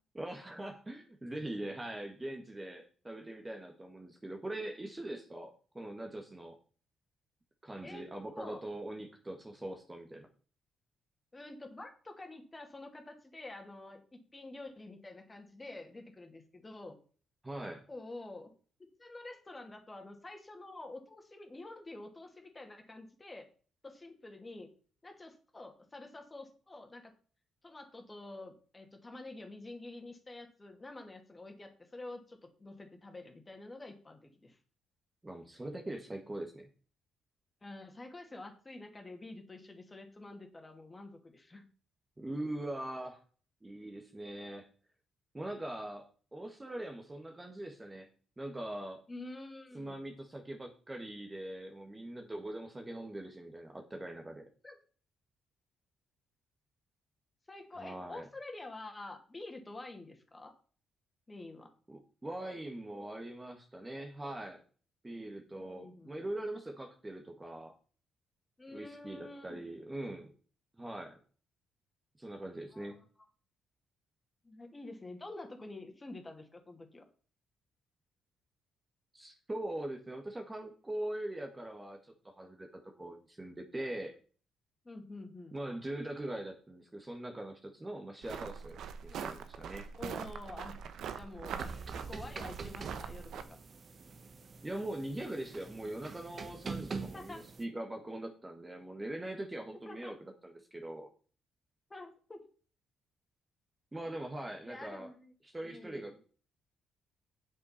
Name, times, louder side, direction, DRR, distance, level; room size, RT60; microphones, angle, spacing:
voice 1, 0.2-6.6 7.6-10.3 17.4-17.9 35.2-36.7 42.2-43.2 43.6-44.7 45.3-48.1 48.4-49.0 49.7-54.5 57.8-58.2 61.9-64.6 65.0-67.8 68.7-70.3 70.8-71.2 72.2-73.0 79.1-84.1 85.5-88.8 89.0-89.9 94.6-101.1 103.9-105.1 105.4-106.2, right 1 dB, 15° right, 4 dB, 1.7 m, -42 dB
voice 2, 11.3-17.0 17.9-18.5 18.8-23.5 23.8-24.7 25.0-27.1 27.6-34.6 37.6-41.6 49.1-50.0 54.6-54.8 57.5-60.5 61.3-61.7 65.6-66.1 68.6-69.6 72.7-73.0 74.4-77.1 84.8-85.6 89.1-89.2 89.9-90.8 91.1-91.6 91.9-93.6 97.1-97.4 99.9-100.2 101.9-102.4 104.6-105.3 105.6-106.1, left 2 dB, 20° left, 4 dB, 2.5 m, -48 dB
Long Walk Gravel Footsteps Slow and Fast, 88.2-93.4, right 7 dB, 70° right, 1.1 m, -42 dB
sound 1, 91.6-97.6, right 4 dB, 40° right, 1.3 m, -45 dB
8.1 x 7.2 x 5.8 m, 0.40 s
cardioid pair, 90°, 0 cm